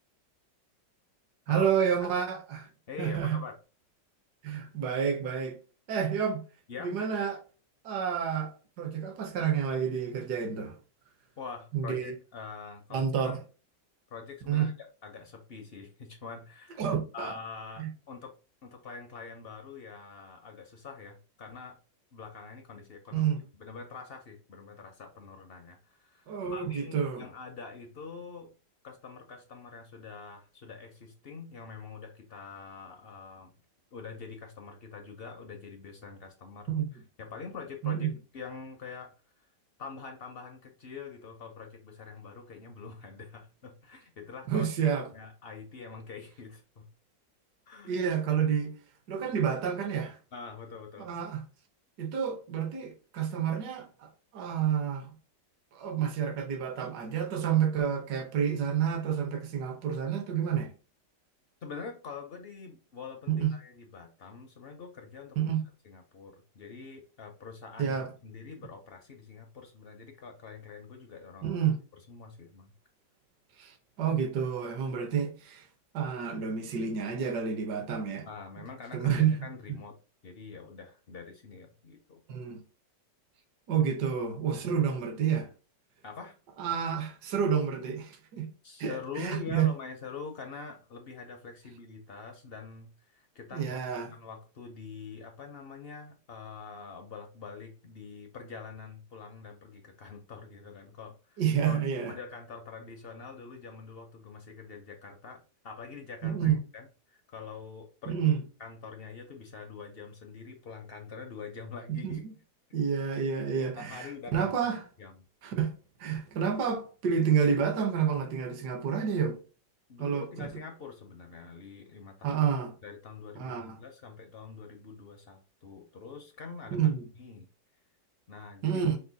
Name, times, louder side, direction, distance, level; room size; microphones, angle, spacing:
voice 1, 1.5-2.7 3.0-3.4 4.4-5.6 5.9-6.4 6.8-7.4 7.8-10.7 11.7-12.1 12.9-13.4 14.5-14.7 16.8-17.3 17.8-17.9 23.1-23.4 26.3-27.2 36.7-36.9 37.8-38.1 44.5-45.1 47.8-48.7 49.1-50.2 51.0-51.4 52.0-55.1 55.7-60.7 63.3-63.5 65.4-65.6 67.8-68.1 71.4-71.8 73.6-75.6 75.9-78.3 78.9-79.4 82.3-82.6 83.7-85.5 86.6-88.5 88.8-89.7 93.5-94.1 101.4-102.1 106.2-106.6 108.1-108.4 111.9-112.2 112.7-114.8 115.4-115.7 116.0-119.4 120.0-120.2 122.2-122.7 123.4-123.7 126.7-127.0 128.6-129.0, right 7 dB, 70° right, 1.4 m, -29 dB
voice 2, 2.9-3.6 6.7-7.0 11.4-13.3 14.1-16.8 17.1-18.3 18.6-21.8 22.1-28.5 28.8-33.5 33.9-36.8 37.2-39.1 39.8-44.7 45.1-46.9 47.7-48.0 50.3-51.1 61.6-65.4 65.8-71.5 72.1-72.7 78.3-80.0 80.2-82.2 84.5-84.7 86.0-86.4 88.6-108.2 108.6-112.2 113.8-114.5 115.0-115.2 119.9-122.3 122.8-126.8 127.2-127.5 128.3-128.8, left 5 dB, 60° left, 0.6 m, -45 dB
5.3 x 2.2 x 3.9 m
omnidirectional pair, 1.9 m